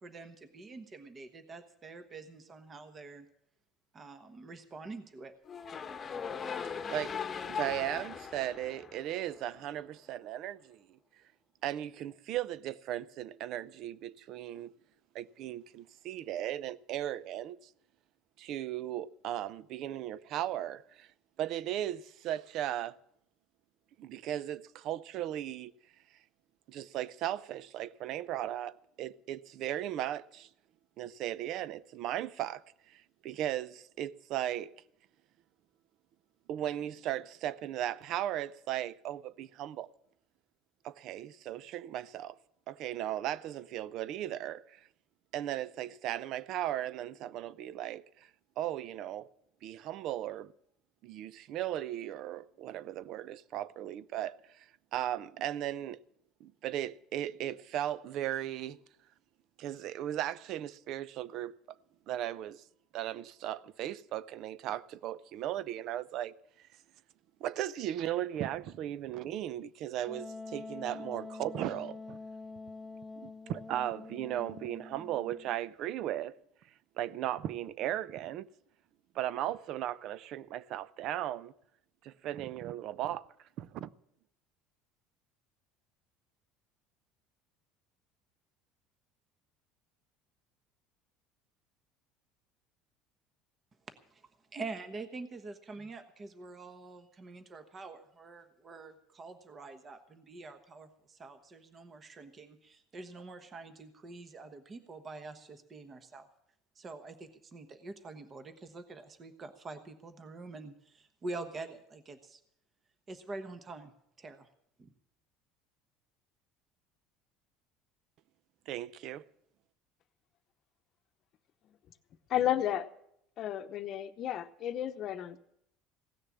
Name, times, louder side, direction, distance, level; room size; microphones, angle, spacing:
voice 1, 0.0-3.3 3.9-5.3 5.8-6.0 93.9-106.3 106.7-112.4 113.1-113.9 114.2-114.5 114.8-114.9, right 3 dB, 25° right, 1.2 m, -46 dB
sound 1, 5.5-9.7, left 6 dB, 25° left, 1.1 m, -39 dB
voice 2, 6.9-7.2 7.5-11.0 11.6-14.7 15.1-17.6 18.4-21.1 21.4-23.0 24.0-25.7 26.7-30.5 31.0-34.7 36.5-39.9 40.8-42.4 42.7-44.9 45.3-48.3 48.6-49.3 49.6-50.5 51.0-56.0 56.4-58.8 59.6-61.5 62.1-62.6 62.9-66.7 67.4-72.2 73.2-76.4 77.0-78.5 79.1-81.5 82.0-83.3 83.6-83.9 118.7-119.2, right 12 dB, 55° right, 0.5 m, -37 dB
Wind instrument woodwind instrument, 70.1-75.6, left 3 dB, 5° left, 0.7 m, -46 dB
voice 3, 122.3-122.9 123.4-125.4, left 11 dB, 45° left, 0.9 m, -32 dB
16.5 x 6.7 x 9.8 m
cardioid pair, 140°, 0 cm